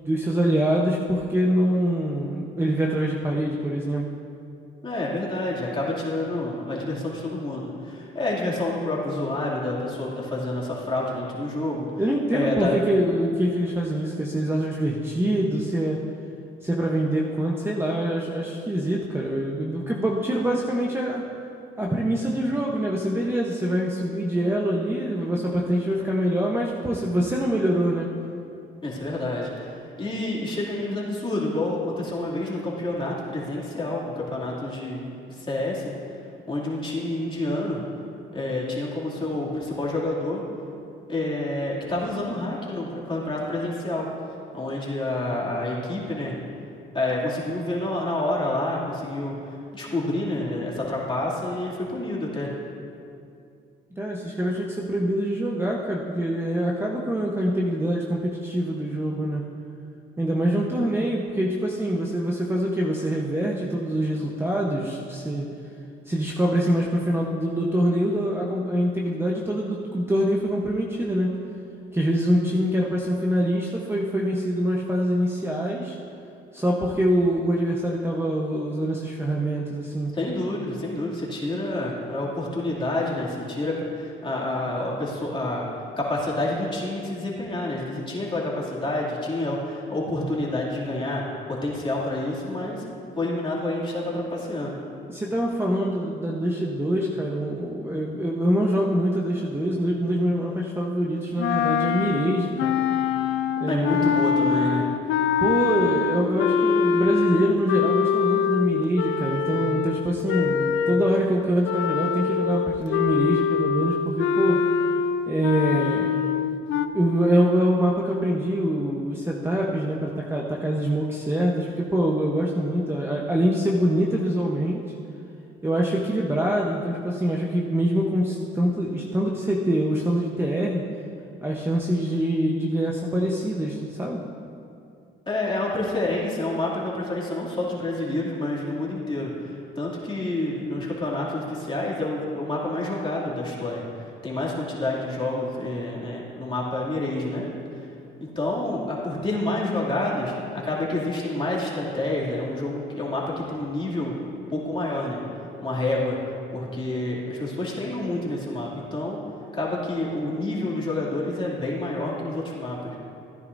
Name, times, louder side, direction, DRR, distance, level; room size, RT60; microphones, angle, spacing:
voice 1, 0.1-4.1 12.0-16.0 16.6-21.2 21.8-28.1 54.0-59.4 60.2-65.5 66.1-71.4 71.9-76.0 76.5-80.1 95.1-102.7 103.6-104.2 105.4-114.6 115.3-116.1 116.9-124.8 125.6-130.8 131.4-134.2, equal, 10° right, -2 dB, 0.9 m, -24 dB
voice 2, 4.8-11.9 12.3-12.7 28.8-35.9 36.5-37.8 38.3-40.4 41.1-44.1 44.5-46.3 46.9-49.3 49.7-52.5 80.1-85.7 86.0-92.8 93.2-94.7 103.7-104.8 105.3-105.4 135.3-147.5 147.8-147.9 148.2-154.1 154.5-155.2 155.6-156.2 156.5-159.2 159.5-163.0, left 2 dB, 25° left, -5 dB, 2.6 m, -28 dB
sound 1, 101.4-111.2 111.6-116.9, left 7 dB, 85° left, 0.5 m, -24 dB
15.0 x 9.7 x 2.7 m, 2.5 s
cardioid pair, 90°, 20 cm